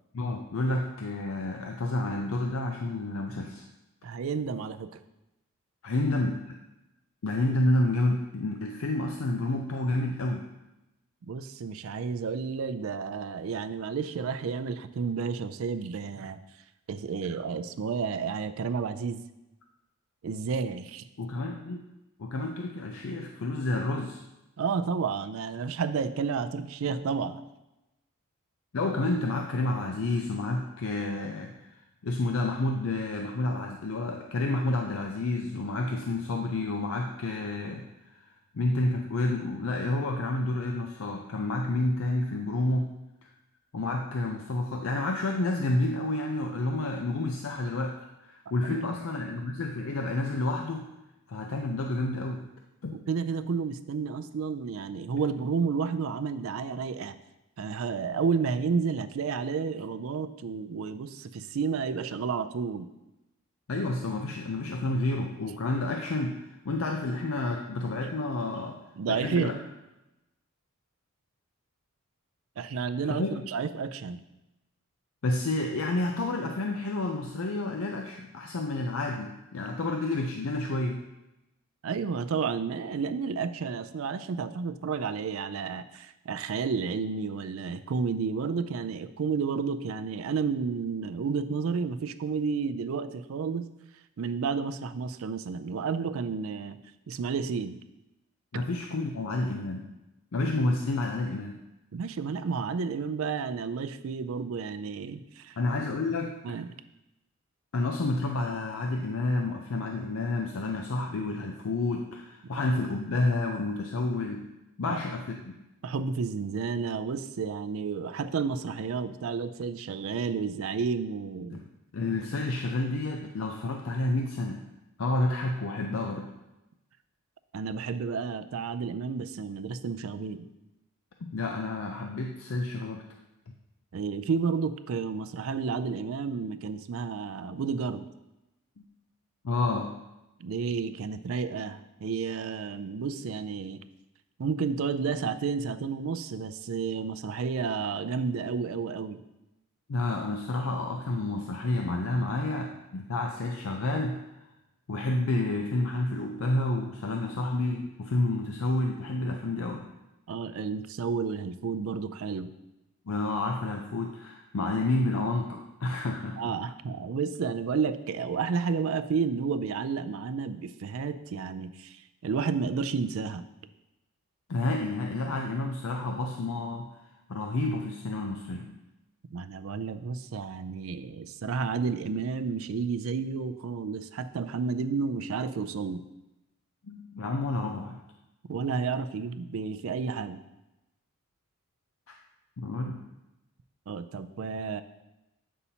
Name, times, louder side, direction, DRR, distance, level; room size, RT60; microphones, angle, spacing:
voice 1, 0.1-3.7 5.8-6.6 7.2-10.4 21.2-21.8 22.2-24.2 28.7-37.8 38.1-42.9 43.2-43.3 43.7-50.9 51.3-52.4 52.8-53.0 63.7-68.8 69.1-69.6 73.2-73.4 75.2-81.0 98.5-99.9 100.3-101.6 105.6-106.3 107.7-114.4 114.8-115.5 121.5-121.6 121.9-124.6 125.0-126.3 131.2-133.0 139.4-139.9 149.9-154.2 154.9-159.8 163.1-166.5 174.5-176.9 177.3-178.7 186.8-188.0 192.1-192.2 192.6-193.0, left 2 dB, 75° left, 3 dB, 0.5 m, -30 dB
voice 2, 4.0-5.0 11.3-16.4 16.9-19.2 20.2-21.0 24.6-27.4 48.7-48.9 52.9-57.2 57.6-62.9 69.0-69.6 72.6-74.2 81.8-93.7 94.2-97.8 98.5-98.7 101.9-105.6 106.4-106.7 114.9-115.0 115.8-121.6 127.5-130.5 133.9-138.1 140.4-143.8 144.4-149.2 160.3-162.5 166.4-173.5 179.3-186.1 188.5-190.4 193.9-194.8, right 5 dB, 75° right, 11 dB, 0.4 m, -31 dB
8.3 x 5.4 x 2.8 m, 0.95 s
head